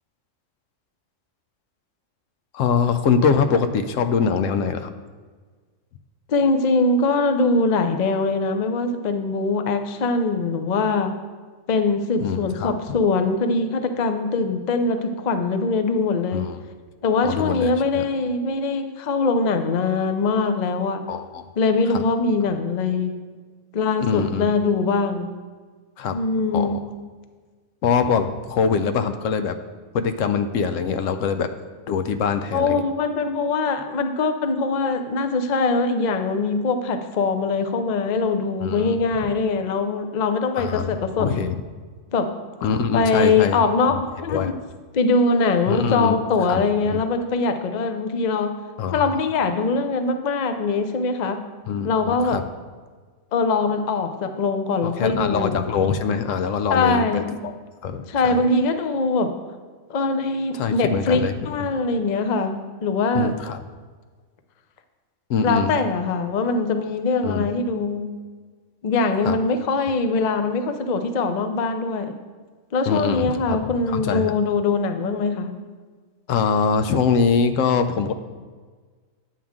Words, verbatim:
เอ่อคุณตุ้มครับปกติชอบดูหนังแนวไหนล่ะครับจริงๆก็ดูหลายแนวเลยนะไม่ว่าจะเป็นบู๊แอคชั่นหรือว่าเป็นสืบอืสวนสอมครับบสวนคดีฆาตกรรมตื่นเต้นระทึกขวัญอะไรพวกเนี้ยดูหมดเลยอืมแต่ว่าช่วงอ๋อดูหมดนี้ไม่ได้เลยใช่ไหมไม่ได้เข้าโรงหนังนานมากแล้วอะอ๋อเลยไม่ครับรู้ว่ามีหนังอะไรล่าสุดอืมอืมน่าดูบ้างครับอือ๋อมเพราะว่าแบบโควิดแล้วป่ะครับก็เลยแบบพฤติกรรมมันเปลี่ยนอะไรเงี้ยเราก็เลยแบบดูที่บ้านแทโอ้นอะไรเงี้ยมันเป็นเพราะว่ามันก็เป็นเพราะว่าน่าจะใช่แล้วอีกอย่างมันมีพวกแพลตฟอร์มอะไรเข้ามาให้เราดูอืมง่ายๆด้วยไงแล้วเราไม่ต้องไปอ่ากระเสือกกระสน โอเคแบบอืมอืไปมใช่ใช่ออกนอก เห็นด้วย ไปดูหนังอืมอืมอืมจองตั๋วครับอะไรเงี้ยแล้วมันก็ประหยัดกว่าด้วยบางทีเราอ่ถ้าเราไม่ได้าอยากดูเรื่องนั้นมากๆอย่างเงี้ยใช่ไหมคะอืมเราก็แบบครับเออรอมันออกจากโรงก่อนเราแค่แล้วค่อยดูอ่ารอจากโรงใช่ไหมอ่าแล้วก็รอใช่ในแพลตฟอร์มเออใช่ใช่บางทีก็ดูแบบเออในใช่คิดเหมือนเน็ตฟลิกกันเลยบ้างอะไรอย่างเงี้ยค่ะหรือว่าอืมครับอืมอืมแล้วแต่อะค่ะว่ามันจะมีเรื่องอืมอะไรให้ดูอย่างหนึงครับมันไม่ค่อยเวลามันไม่ค่อยสะดวกที่จะออกนอกบ้านด้วยแล้วช่วงอืมอืมนี้อะค่ะครับคุณดูเข้าใจครับ ดูดูหนังบ้างไหมคะ อ่าช่วงนี้ก็ผม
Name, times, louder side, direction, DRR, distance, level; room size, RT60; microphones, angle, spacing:
voice 1, 2.5-4.9 12.2-12.7 16.3-16.6 17.2-18.1 21.1-21.4 21.9-22.0 24.0-24.5 26.0-26.2 26.5-26.8 27.8-29.6 29.9-31.5 31.9-32.8 38.6-39.0 40.6-41.6 42.6-43.6 44.3-44.6 45.7-46.2 46.5-46.6 46.9-47.0 48.8-49.1 51.7-52.4 54.8-57.5 57.8-58.4 60.5-61.3 63.1-63.6 65.3-65.8 67.2-67.5 69.2-69.4 72.9-73.6 73.9-74.3 76.3-78.1, left 6 dB, 80° left, 9 dB, 0.9 m, -23 dB
voice 2, 6.3-11.1 11.7-16.5 17.0-21.0 21.6-23.1 23.7-25.3 26.1-26.8 32.5-41.4 42.1-42.3 42.6-44.5 44.9-48.5 48.9-51.4 51.8-52.4 53.3-55.6 56.7-57.4 58.1-59.3 59.9-63.3 65.4-68.1 68.8-72.1 72.7-75.5, left 3 dB, 45° left, 7 dB, 0.6 m, -22 dB
9.3 x 7.3 x 3.6 m, 1.5 s
omnidirectional pair, 1.3 m